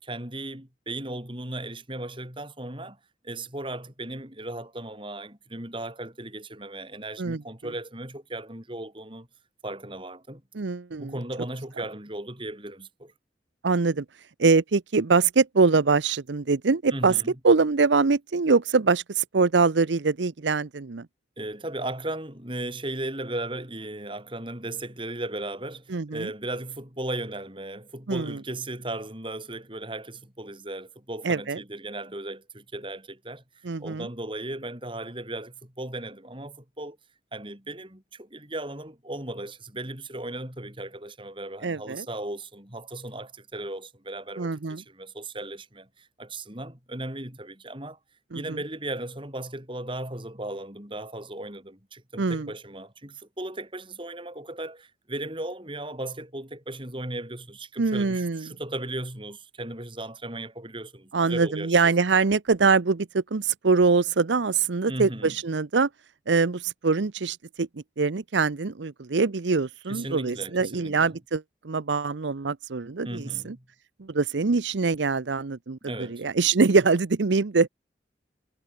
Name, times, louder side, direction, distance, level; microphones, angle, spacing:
voice 1, 0.0-3.0 3.2-9.3 9.6-10.4 11.0-13.1 16.9-17.3 21.4-37.0 37.3-48.0 48.3-61.9 64.9-65.4 69.9-71.2 73.0-73.6 75.8-76.2, right 1 dB, 30° right, 5.9 m, -36 dB
voice 2, 10.5-11.1 13.6-14.0 14.4-17.2 17.4-21.1 25.9-26.3 28.1-28.4 31.2-31.6 33.6-34.1 41.6-42.0 44.4-44.8 48.3-48.6 52.2-52.5 57.8-58.5 61.1-65.9 66.3-67.7 68.0-73.6 74.0-77.7, right 4 dB, 80° right, 0.7 m, -23 dB
head